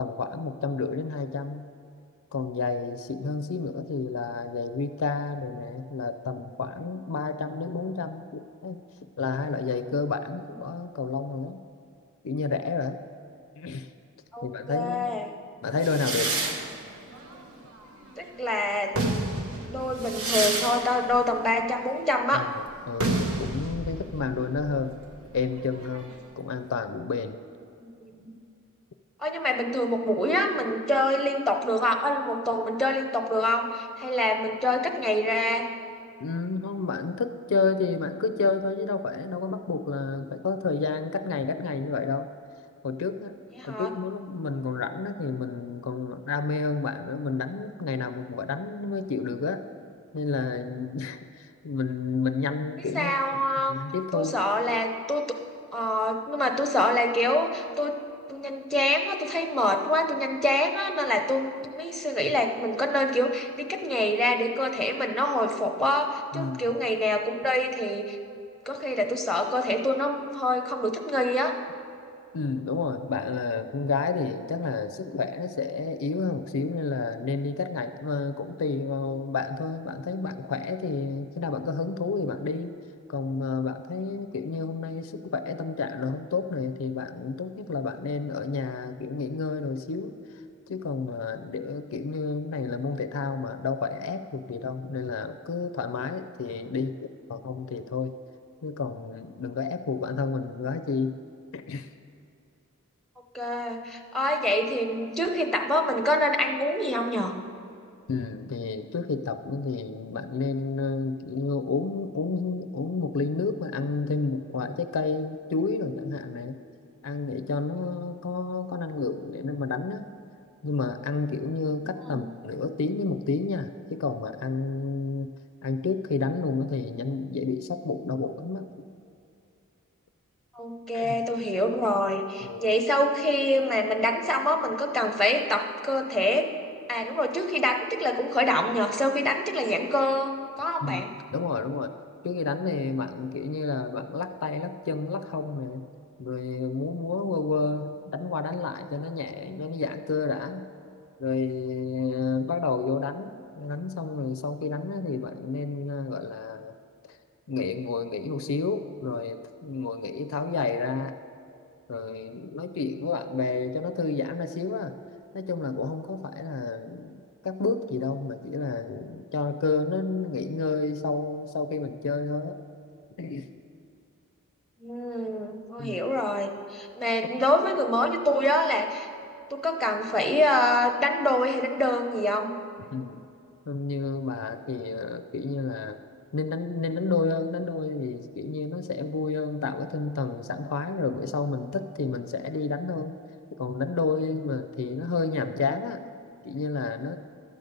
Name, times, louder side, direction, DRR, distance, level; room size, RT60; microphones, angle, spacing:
voice 1, 0.0-1.7 2.3-8.8 9.2-11.6 12.2-13.0 13.6-13.9 14.4-15.1 15.6-16.3 22.3-25.0 25.3-27.4 36.2-42.3 42.8-43.3 43.6-49.6 50.1-53.1 53.7-54.4 62.2-62.3 66.3-66.8 72.3-82.7 83.1-90.1 90.7-98.1 98.6-101.2 101.5-101.9 108.1-116.6 117.0-120.1 120.6-125.3 125.6-128.7 130.9-131.1 132.4-132.8 140.8-141.0 141.3-141.9 142.2-145.8 146.2-150.6 151.2-156.7 157.5-161.2 161.9-164.9 165.3-172.6 173.2-173.4 175.8-176.0 182.9-183.2 183.7-186.0 186.3-193.2 193.6-196.0 196.4-197.2, left 4 dB, 65° left, 10 dB, 0.5 m, -30 dB
voice 2, 14.3-15.3 18.2-18.9 19.7-22.5 27.8-28.4 29.2-35.7 43.6-43.9 52.9-53.7 54.1-55.2 55.7-58.0 58.3-68.2 68.7-71.5 103.3-107.3 122.1-122.3 130.6-136.5 136.9-140.3 140.6-141.1 174.8-179.1 179.5-182.5, left 1 dB, ahead, 3 dB, 0.8 m, -26 dB
sound 1, 15.8-18.3 18.7-26.2, right 2 dB, 65° right, 1.2 m, -31 dB
12.0 x 5.2 x 7.9 m, 2.6 s
head